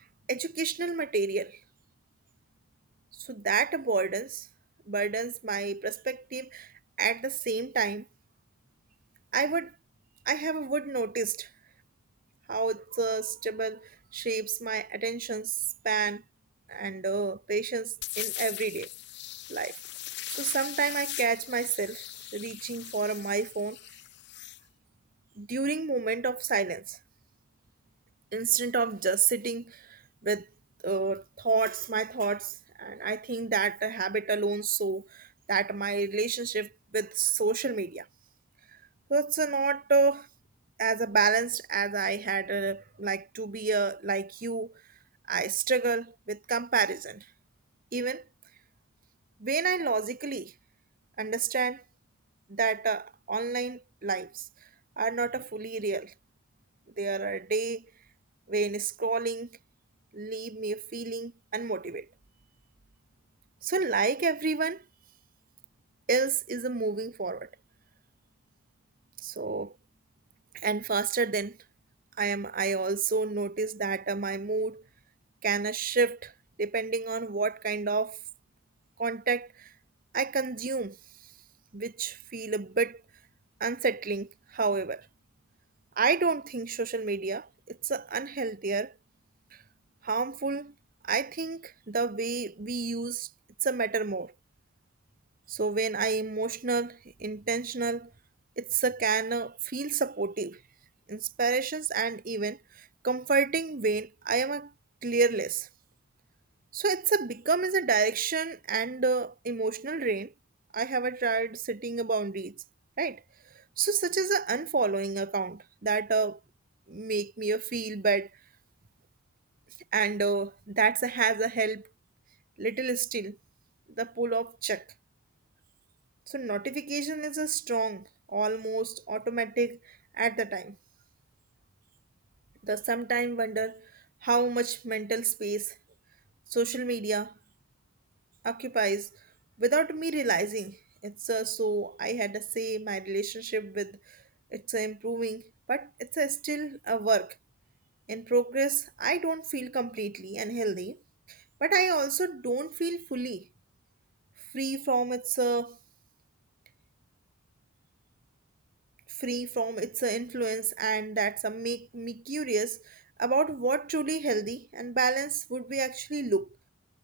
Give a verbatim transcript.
educational material, so that burdens burdens my perspective. At the same time, i would i have would noticed how it's uh, stable shapes my attention span and uh, patience in everyday life. So sometimes I catch myself reaching for my phone during moment of silence instead of just sitting with uh, thoughts my thoughts. And I think that the habit alone, so that my relationship with social media, so it's uh, not uh, as a balanced as I had uh, like to be a like you. I struggle with comparison even when I logically understand that uh, online lives are not a fully real. There are a day when scrolling leave me feeling unmotivated. So like everyone else is a moving forward. So and faster than I am. I also notice that uh, my mood can uh, shift depending on what kind of contact I consume, which feel a bit unsettling. However, I don't think social media it's a unhealthier, harmful. I think the way we use it's a matter more. So when I emotional, intentional, it's a can uh, feel supportive, inspirations and even comforting when I am a clearless. So it's a become as a direction and uh, emotional drain. I have a tried setting a boundaries, right? So such as a unfollowing account that uh, make me a feel bad, and uh, that's a has a help little still the pull of check. So notification is a strong, almost automatic at the time. The sometime wonder how much mental space social media occupies without me realizing. It's a, so I had to say my relationship with it's a improving, but it's a still a work in progress. I don't feel completely unhealthy, but I also don't feel fully free from its uh, free from its uh, influence, and that's a make me curious about what truly healthy and balanced would be actually look.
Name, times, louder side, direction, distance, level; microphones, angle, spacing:
voice 1, 0.3-1.6 3.2-4.5 4.9-6.7 7.0-8.0 9.3-9.7 10.3-11.5 12.5-15.5 15.8-16.2 16.7-18.9 19.5-19.8 20.3-22.0 22.3-23.8 25.4-27.0 28.3-30.5 30.8-38.1 39.1-40.3 40.8-44.7 45.3-47.2 47.9-48.2 49.4-50.5 51.2-51.8 52.5-54.5 55.0-56.1 57.0-57.8 58.5-59.5 60.1-62.1 63.6-64.8 66.1-67.5 69.2-69.7 70.6-71.6 72.2-74.8 75.4-76.3 76.6-78.2 79.0-79.7 80.1-81.0 81.7-83.0 83.6-85.1 86.0-88.9 90.0-90.7 91.0-93.3 93.6-94.3 95.5-98.1 98.6-100.6 101.1-104.7 105.0-105.7 106.7-110.3 110.7-112.5 113.0-113.2 113.8-116.4 116.9-118.3 119.9-121.9 122.6-123.4 124.0-124.8 126.3-130.8 132.6-133.9 134.2-135.7 136.5-137.3 138.4-139.1 139.6-140.8 141.0-144.0 144.5-147.3 148.1-151.0 151.6-153.4 154.5-155.8 159.2-166.5, right 4 dB, 40° right, 0.9 m, -29 dB
sound 1, 18.0-24.6, left 16 dB, 55° left, 0.8 m, -40 dB
head